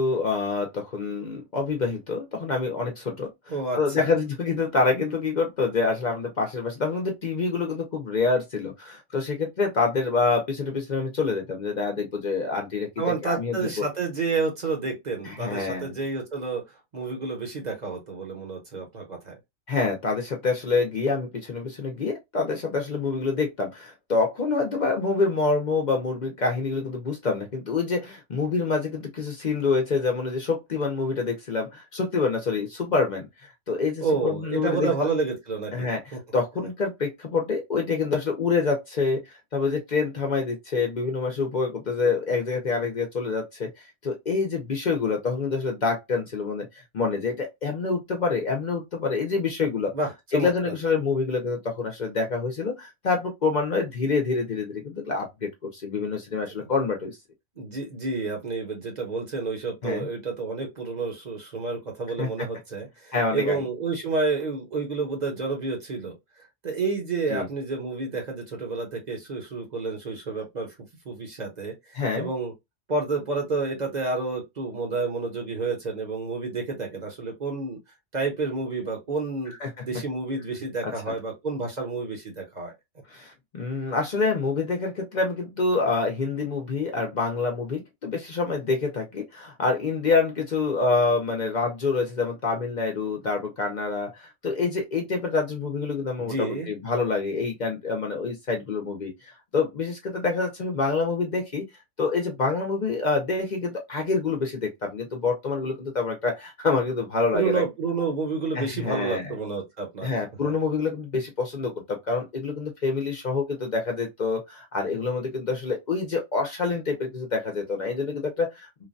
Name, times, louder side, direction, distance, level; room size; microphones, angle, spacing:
voice 1, 0.0-13.8 15.2-15.9 19.7-34.9 35.7-43.7 44.0-49.9 50.3-57.2 59.8-60.1 62.2-62.5 63.1-63.6 67.3-67.5 71.9-72.3 79.6-79.9 80.8-80.9 83.1-101.6 102.0-107.6 108.5-109.3 110.0-118.7, left 4 dB, 50° left, 0.7 m, -27 dB
voice 2, 3.5-4.1 13.0-16.6 16.9-19.4 34.0-36.2 49.9-50.7 56.6-56.7 57.6-70.8 71.1-72.5 72.9-77.8 78.1-79.5 79.8-82.7 96.2-96.7 107.3-110.1 110.4-110.5, right 4 dB, 45° right, 0.9 m, -30 dB
3.1 x 2.1 x 2.5 m
omnidirectional pair, 1.1 m